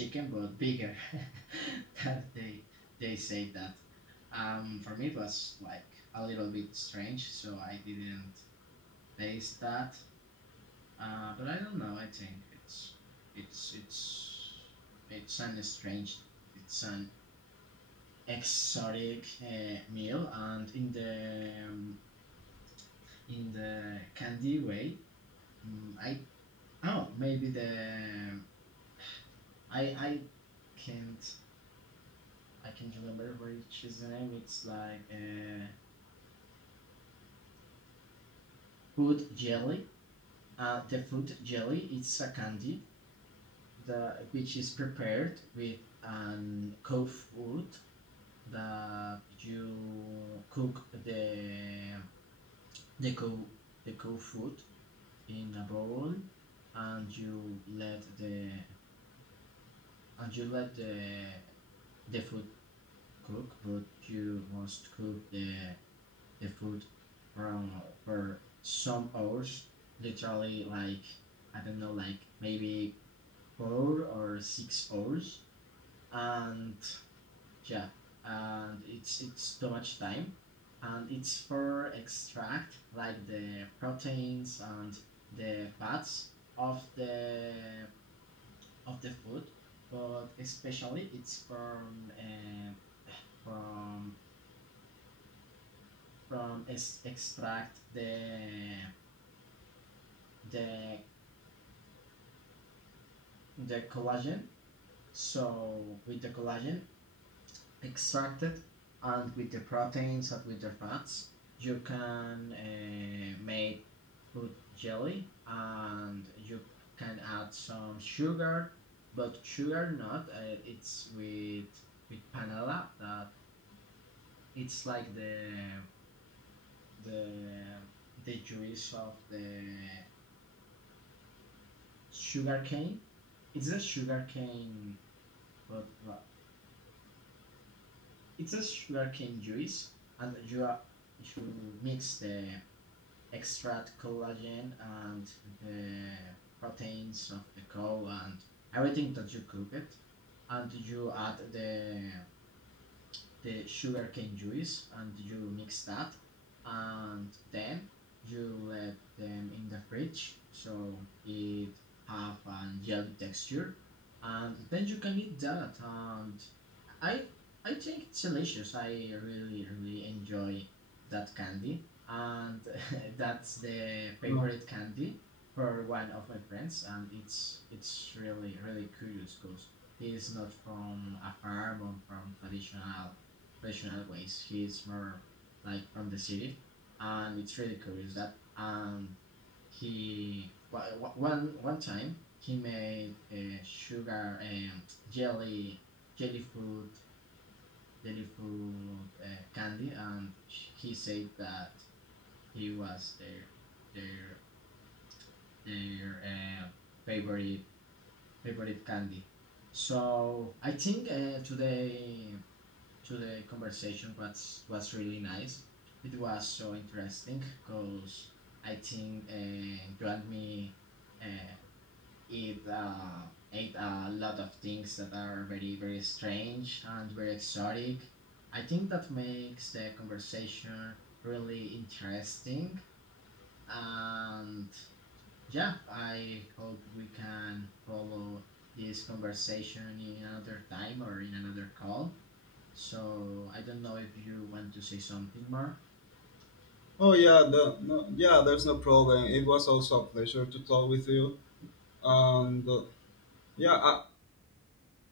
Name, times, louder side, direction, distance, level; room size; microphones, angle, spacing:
voice 1, 0.0-3.7 4.3-8.3 9.2-10.0 11.0-12.9 13.3-14.7 15.1-16.2 16.7-17.1 18.3-22.0 23.0-24.9 25.6-26.2 26.8-28.4 29.0-29.2 29.7-30.3 30.8-31.4 32.6-35.7 39.0-39.8 40.6-42.8 43.8-47.7 48.5-52.1 53.0-53.5 53.8-54.5 55.3-56.3 56.7-58.7 60.2-61.4 62.1-62.4 63.2-65.8 66.4-66.8 67.3-68.4 68.6-69.6 70.0-71.1 71.5-72.9 73.6-75.4 76.1-77.0 77.6-77.9 78.2-80.3 80.8-85.0 85.3-86.3 86.6-87.9 88.8-89.5 89.9-92.7 93.1-94.1 96.3-98.9 100.5-101.0 103.6-104.4 105.1-106.8 107.8-108.6 109.0-111.2 111.6-113.8 114.3-116.6 117.0-118.7 119.1-121.6 122.3-123.2 124.5-125.8 127.0-127.9 128.2-130.0 132.1-133.0 133.5-134.9 135.7-136.2 138.4-139.9 140.2-140.8 141.2-142.6 143.3-146.3 146.6-147.4 147.7-148.4 148.7-149.9 150.5-152.3 153.1-156.1 156.6-157.8 158.2-161.7 162.1-163.7 164.2-166.5 167.0-167.3 167.6-170.6 171.1-171.8 172.1-175.2 175.6-179.6 180.0-183.1 183.6-185.2 185.6-186.6 187.0-188.3 188.6-189.1 189.7-192.1 192.4-194.8 195.1-195.8 196.2-196.8 198.0-201.7 202.5-203.4 203.9-204.4 205.6-206.7 207.1-207.6 208.4-209.2 209.7-212.4 213.0-215.6 216.0-218.3 218.6-220.7 221.2-221.6 222.3-228.1 228.5-231.0 231.2-232.8 233.7-234.9 235.5-238.4 238.7-242.1 242.7-245.7, right 1 dB, 75° right, 1.5 m, -40 dB
voice 2, 247.0-251.3 252.0-252.9 253.6-254.0, left 3 dB, 65° left, 0.9 m, -25 dB
8.0 x 3.7 x 3.6 m
head